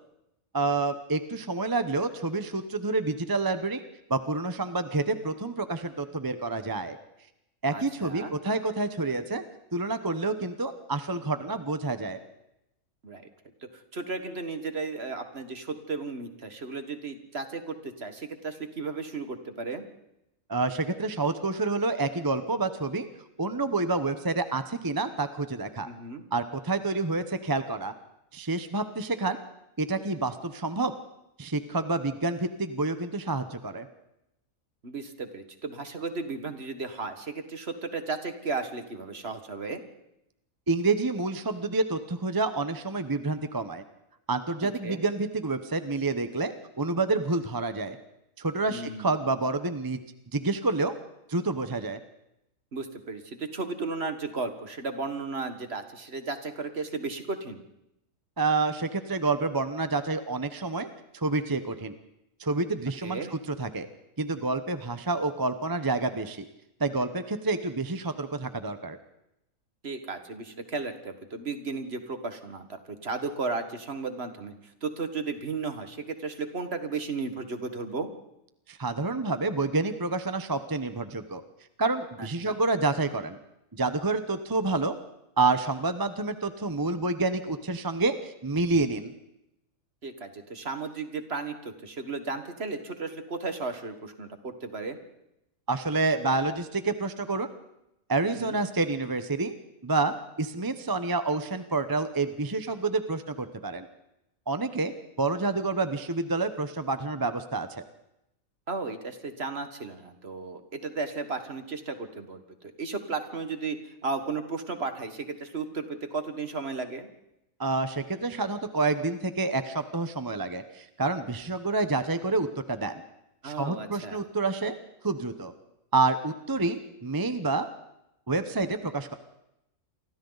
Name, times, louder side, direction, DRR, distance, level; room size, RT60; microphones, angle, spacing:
voice 1, 0.5-3.8 4.1-7.0 7.6-9.4 9.7-12.2 20.5-23.1 23.4-25.9 26.3-27.9 28.3-29.4 29.8-30.9 31.4-33.9 40.7-43.8 44.3-48.0 48.4-50.0 50.3-50.9 51.3-52.0 58.4-60.9 61.1-61.9 62.4-63.2 63.6-63.9 64.2-66.5 66.8-69.0 78.7-81.4 81.8-83.4 83.7-84.9 85.4-89.1 95.7-97.5 98.1-99.5 99.8-103.9 104.5-104.9 105.2-107.7 117.6-123.0 123.4-124.8 125.0-125.5 125.9-127.7 128.3-129.1, right 3 dB, 20° right, 10 dB, 0.8 m, -28 dB
voice 2, 7.7-8.4 13.0-13.3 13.7-19.8 25.9-26.2 34.8-39.8 44.8-45.0 48.7-49.1 52.7-57.6 63.0-63.3 69.8-74.6 74.8-78.1 82.2-82.6 90.0-95.0 98.3-98.6 108.7-113.8 114.0-117.1 123.4-124.2, right 4 dB, 45° right, 8 dB, 1.8 m, -34 dB
28.5 x 24.0 x 4.0 m, 0.85 s
omnidirectional pair, 1.5 m